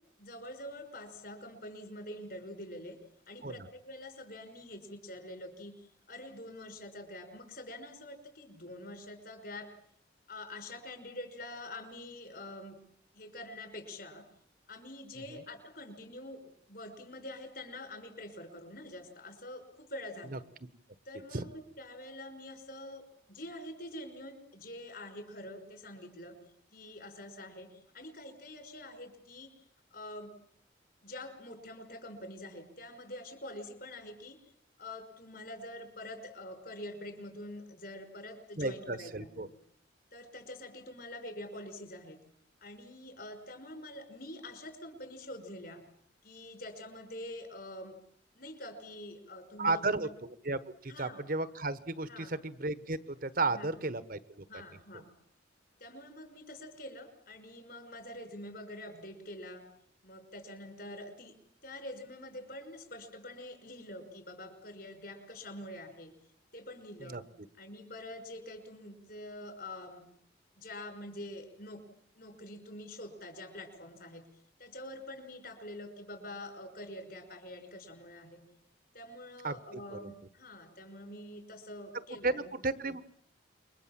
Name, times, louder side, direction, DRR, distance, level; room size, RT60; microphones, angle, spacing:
voice 1, 0.2-3.0 3.3-9.7 10.3-12.8 13.1-14.3 14.7-20.4 21.0-23.0 23.3-26.4 26.7-29.5 29.9-30.3 31.0-34.5 34.8-39.6 40.1-42.2 42.6-45.8 46.2-48.0 48.3-50.1 50.9-51.2 52.1-52.4 53.5-53.8 54.5-55.2 55.8-59.6 60.0-61.4 61.6-66.1 66.5-67.2 67.6-70.1 70.6-71.8 72.2-74.3 74.6-78.4 78.9-82.6, left 1 dB, 50° left, 7 dB, 6.0 m, -46 dB
voice 2, 38.6-39.5 49.6-54.4 54.9-55.0 67.1-67.2 79.4-79.6 79.9-80.1 82.2-83.0, right 3 dB, 50° right, 14 dB, 1.2 m, -34 dB
28.5 x 23.5 x 7.6 m, 0.65 s
head